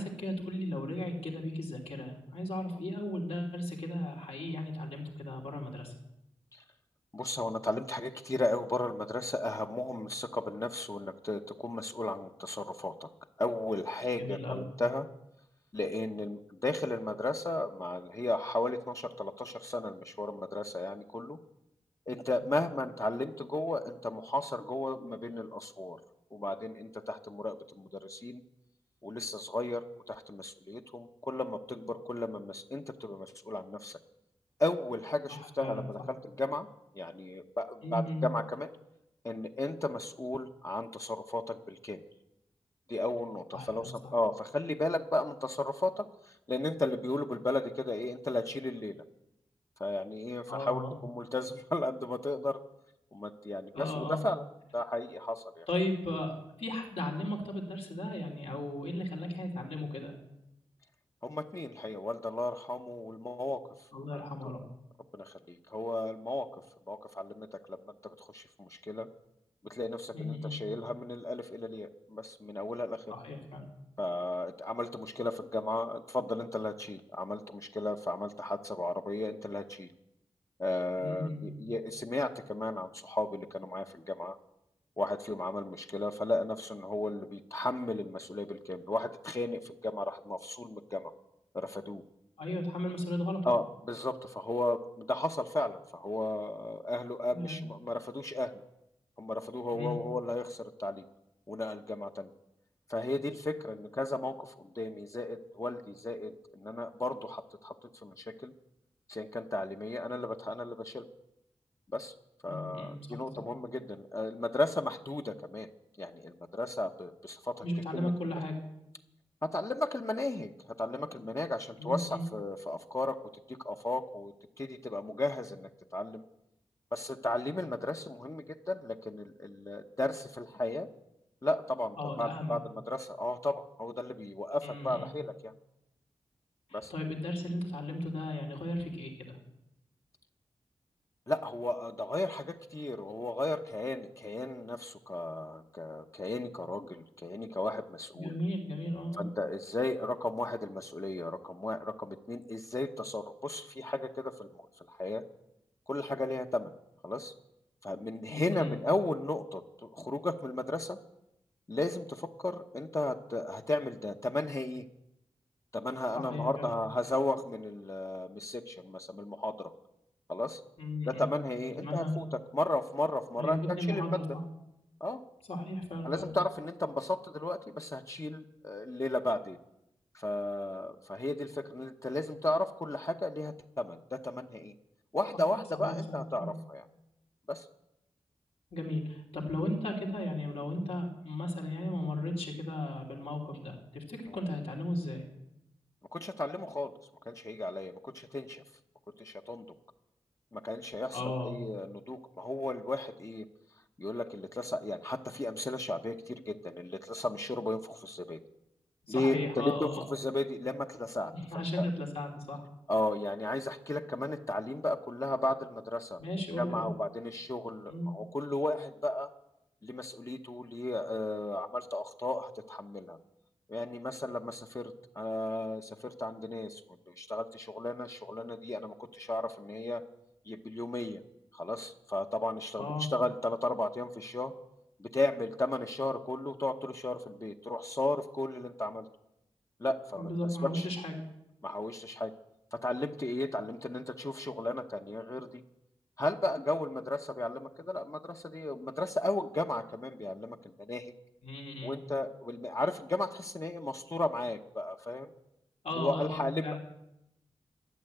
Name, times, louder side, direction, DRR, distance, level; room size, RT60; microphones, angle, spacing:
voice 1, 0.0-5.9 14.2-14.6 35.3-36.1 37.8-38.2 43.5-43.9 50.5-50.9 53.7-54.2 55.7-60.1 63.9-64.6 70.1-70.6 73.1-73.7 81.0-81.6 92.4-93.5 97.3-97.6 99.7-100.0 112.5-113.2 117.6-118.6 121.8-122.3 132.0-132.6 134.6-135.1 136.7-139.4 148.1-149.2 158.3-158.8 166.1-166.8 170.8-171.3 171.8-172.2 173.4-174.4 175.5-176.3 185.5-186.5 188.7-195.2 201.1-201.6 209.0-210.1 211.3-212.7 216.2-216.9 217.9-218.1 232.8-233.1 240.1-241.1 251.4-251.9 255.8-256.8, left 1 dB, 80° left, -1 dB, 2.9 m, -36 dB
voice 2, 7.1-13.1 13.4-15.1 15.7-21.4 22.1-26.0 26.3-28.4 29.0-34.0 34.6-36.7 36.9-38.7 39.2-42.0 42.9-49.0 49.8-52.6 53.1-54.5 54.7-55.7 61.2-63.6 64.1-64.6 65.1-66.5 66.9-69.1 69.7-73.2 74.0-79.9 80.6-84.4 85.0-91.1 91.5-92.0 93.4-94.8 95.1-98.5 99.2-101.0 101.5-102.3 102.9-108.5 109.1-111.0 111.9-112.1 112.4-115.7 116.0-118.4 119.4-120.5 120.8-123.2 123.5-126.2 126.9-130.9 131.4-135.5 136.7-136.9 141.3-148.4 149.1-155.2 155.9-156.7 157.0-157.3 157.8-161.0 161.7-164.8 165.7-169.7 170.3-170.6 171.1-174.4 175.0-175.2 176.0-179.6 180.1-184.7 185.1-186.9 187.5-187.6 194.3-194.4 196.1-196.9 197.3-198.6 199.2-199.7 200.5-203.5 204.0-208.4 209.1-211.9 212.9-219.3 219.8-223.2 223.7-226.8 227.1-230.0 230.5-231.2 231.5-234.5 235.0-239.1 239.8-240.9 241.6-242.3 242.7-245.6 246.2-251.1 251.8-255.3 255.9-256.8, left 2 dB, 30° left, 5 dB, 0.9 m, -35 dB
12.5 x 10.5 x 8.0 m, 0.85 s
cardioid pair, 60°, 10 cm